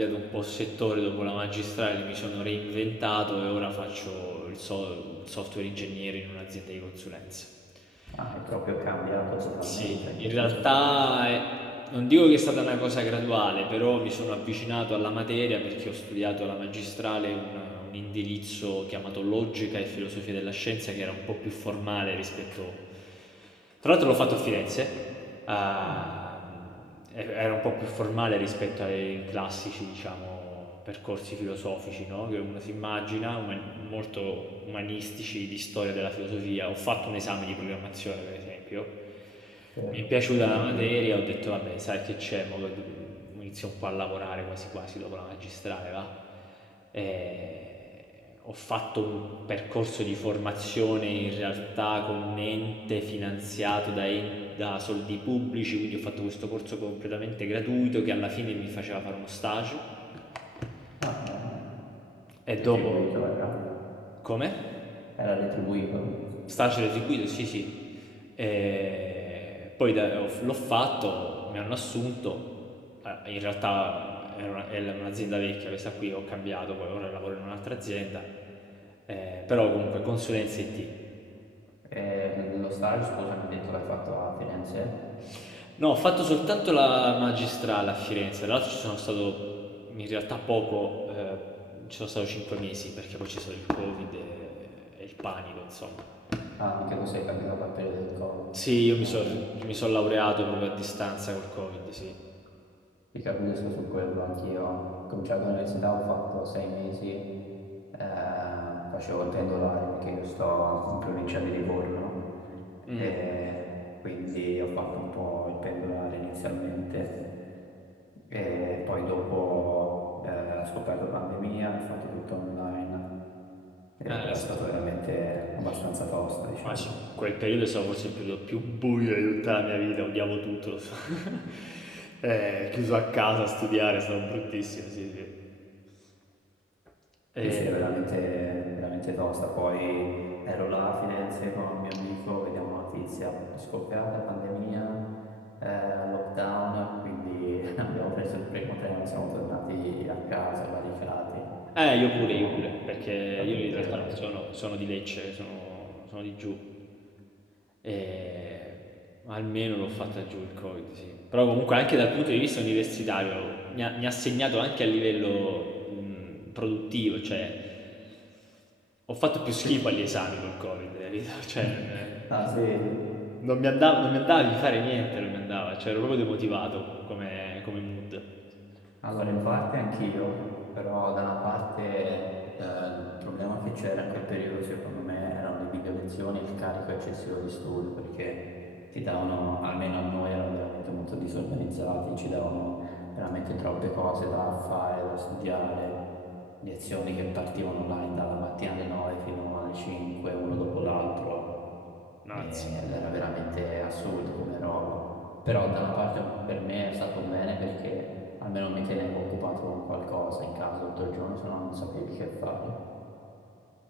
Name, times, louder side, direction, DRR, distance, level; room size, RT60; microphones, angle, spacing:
voice 1, 0.0-7.5 8.0-8.2 9.6-11.5 11.9-25.0 25.5-26.7 27.1-46.1 46.9-47.9 48.3-59.8 60.6-60.7 62.5-63.2 64.2-64.6 66.5-67.7 68.4-72.4 73.0-78.2 79.1-80.9 85.3-89.4 89.9-91.4 91.7-96.4 98.5-102.1 112.9-113.1 124.1-124.4 126.6-126.9 127.2-135.3 137.3-137.8 151.8-156.6 157.8-158.8 159.2-167.8 169.1-172.2 173.4-178.2 202.2-202.7, equal, ahead, 2 dB, 0.4 m, -30 dB
voice 2, 8.2-10.5 25.8-26.0 39.8-39.9 40.4-40.7 61.0-61.6 62.6-63.5 65.2-66.1 81.9-84.9 96.6-98.5 99.0-99.3 103.1-104.8 105.1-107.2 107.9-112.1 112.9-113.6 114.0-117.1 118.3-119.9 120.2-123.0 124.0-126.9 137.4-140.1 140.4-145.0 145.6-151.5 152.3-152.6 153.4-154.1 171.6-171.7 172.3-172.9 179.0-180.4 180.8-182.3 182.6-188.4 188.9-195.9 196.6-201.4 202.3-205.0 205.5-208.1 208.4-212.7, equal, 65° left, 0 dB, 1.2 m, -31 dB
sound 1, 200.5-202.1 205.4-206.1, right 1 dB, 25° left, 1.1 m, -40 dB
16.0 x 5.9 x 2.9 m, 2.7 s
head